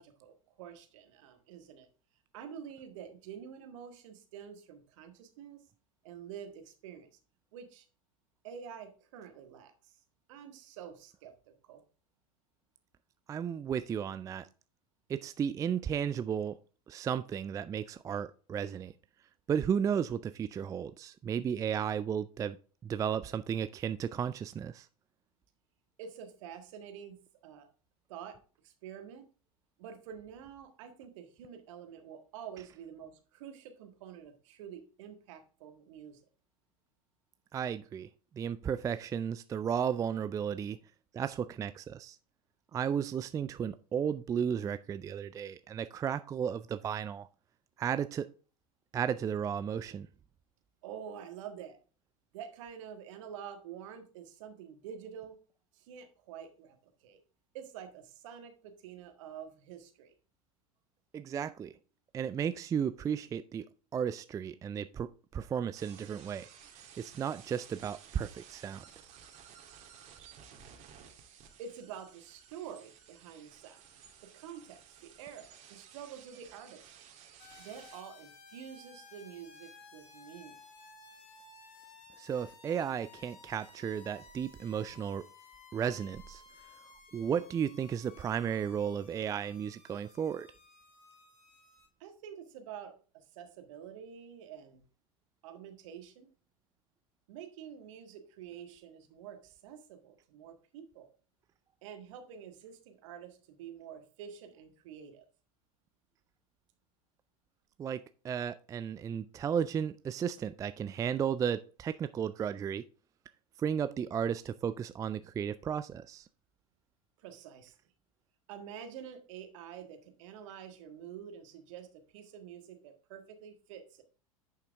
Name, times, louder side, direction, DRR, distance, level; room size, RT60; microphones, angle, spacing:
voice 1, 0.0-1.9 2.3-5.6 6.0-7.1 7.5-7.8 8.4-10.0 10.3-11.8 26.0-27.7 28.1-28.4 28.6-29.3 29.8-36.2 50.8-51.8 52.3-55.4 55.7-57.2 57.5-60.1 71.6-73.8 74.2-77.0 77.6-80.5 92.0-94.8 95.4-96.3 97.3-101.1 101.8-105.2 117.2-117.7 118.5-124.0, right 8 dB, 60° right, 7 dB, 1.6 m, -48 dB
voice 2, 13.3-14.5 15.1-16.6 16.9-18.9 19.5-22.6 22.8-24.9 37.5-38.1 38.3-40.8 41.1-42.2 42.7-47.3 47.8-48.3 48.9-50.1 61.1-61.7 62.1-66.5 67.0-68.8 82.2-85.3 85.7-86.8 87.1-90.5 107.8-112.8 113.6-116.3, right 8 dB, 20° right, 13 dB, 0.4 m, -34 dB
sound 1, 65.7-78.0, right 8 dB, 40° right, 1.9 m, -55 dB
sound 2, 77.4-91.9, left 4 dB, 40° left, 2.5 m, -56 dB
10.0 x 5.7 x 3.5 m, 0.37 s
figure-of-eight pair, 80°, 18 cm